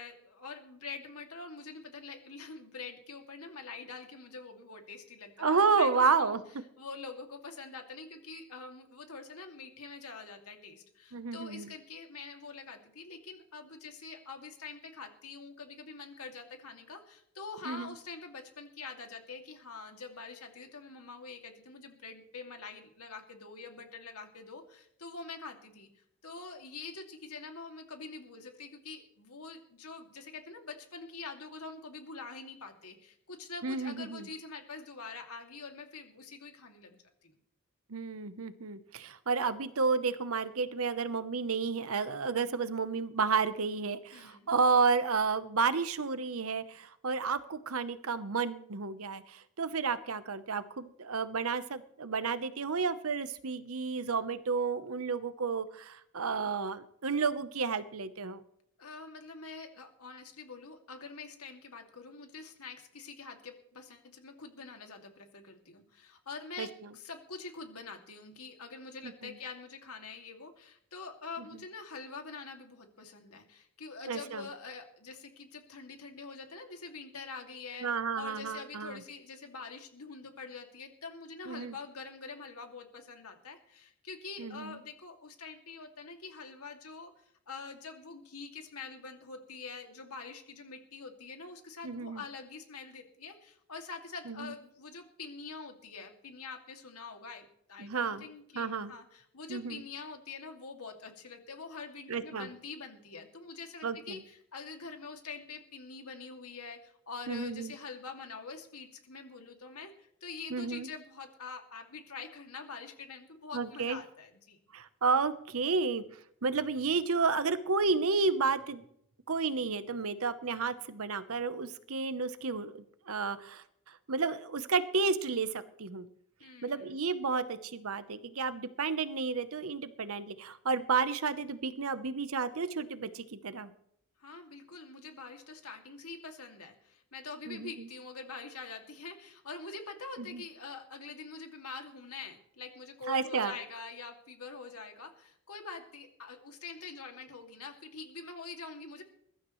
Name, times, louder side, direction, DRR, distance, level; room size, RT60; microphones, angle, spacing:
voice 1, 0.0-6.4 6.8-37.3 44.1-44.5 58.8-77.9 78.2-114.6 126.4-127.0 134.2-149.0, left 4 dB, 85° left, 4 dB, 2.4 m, -45 dB
voice 2, 5.4-6.4 11.1-11.7 17.7-17.9 33.6-34.3 37.9-58.4 66.6-66.7 69.0-69.3 74.1-74.4 77.8-79.0 81.5-81.7 84.4-84.8 91.8-92.2 94.3-94.5 97.8-98.2 98.5-98.9 99.5-99.8 102.1-102.5 103.8-104.2 107.3-107.7 110.5-110.9 113.5-114.0 114.7-116.0 116.4-118.8 119.3-126.1 126.6-133.7 137.5-137.7 140.2-140.4 143.1-143.5, right 4 dB, 75° right, 13 dB, 0.9 m, -31 dB
22.0 x 12.5 x 3.2 m, 0.72 s
head